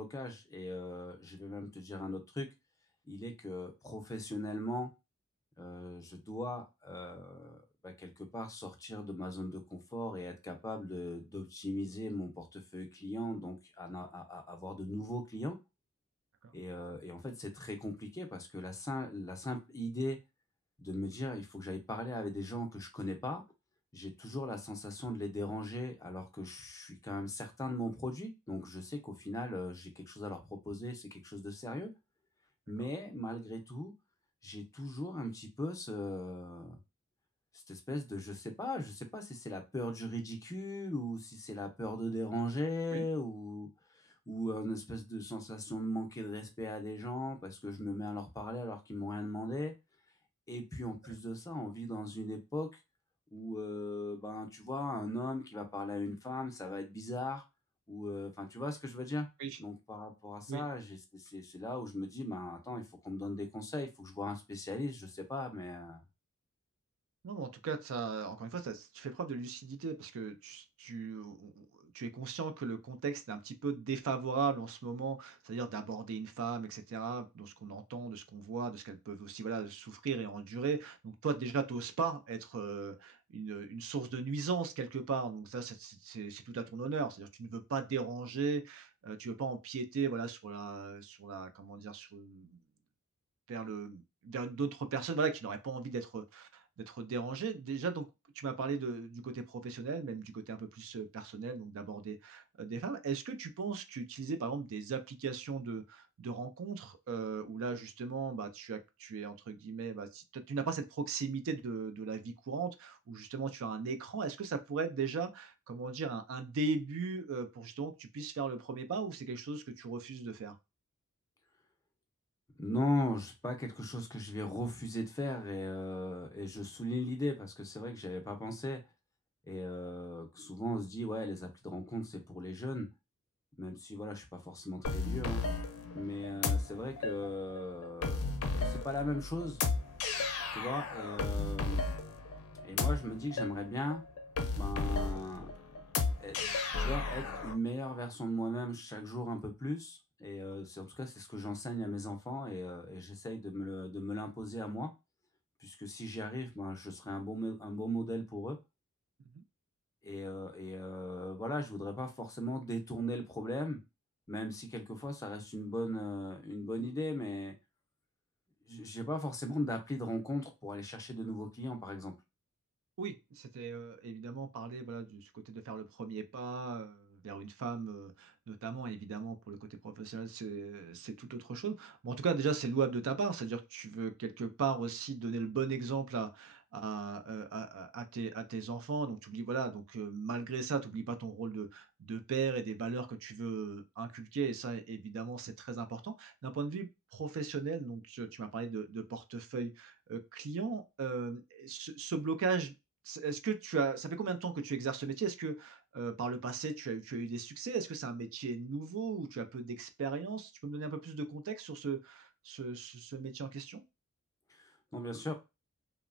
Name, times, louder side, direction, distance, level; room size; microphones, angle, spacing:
voice 1, 0.0-2.5 3.1-4.9 5.6-15.6 16.5-20.2 20.8-23.4 23.9-31.9 32.7-33.9 34.4-36.8 37.7-43.7 44.0-49.7 50.5-52.7 53.3-57.4 57.9-59.3 59.6-66.0 122.6-128.8 129.5-132.9 133.6-135.4 135.9-138.3 138.6-139.6 140.5-141.9 142.6-144.0 144.5-145.5 146.2-154.9 155.6-158.6 160.0-163.8 164.3-167.5 168.7-172.1 214.6-215.3, left 1 dB, 15° left, 0.5 m, -39 dB
voice 2, 67.2-92.6 93.5-98.1 98.4-120.6 159.3-159.4 173.0-179.6 179.8-202.7 203.1-213.8, right 5 dB, 65° right, 0.4 m, -37 dB
sound 1, 134.8-147.5, left 4 dB, 75° left, 0.5 m, -34 dB
3.0 x 2.0 x 2.4 m
head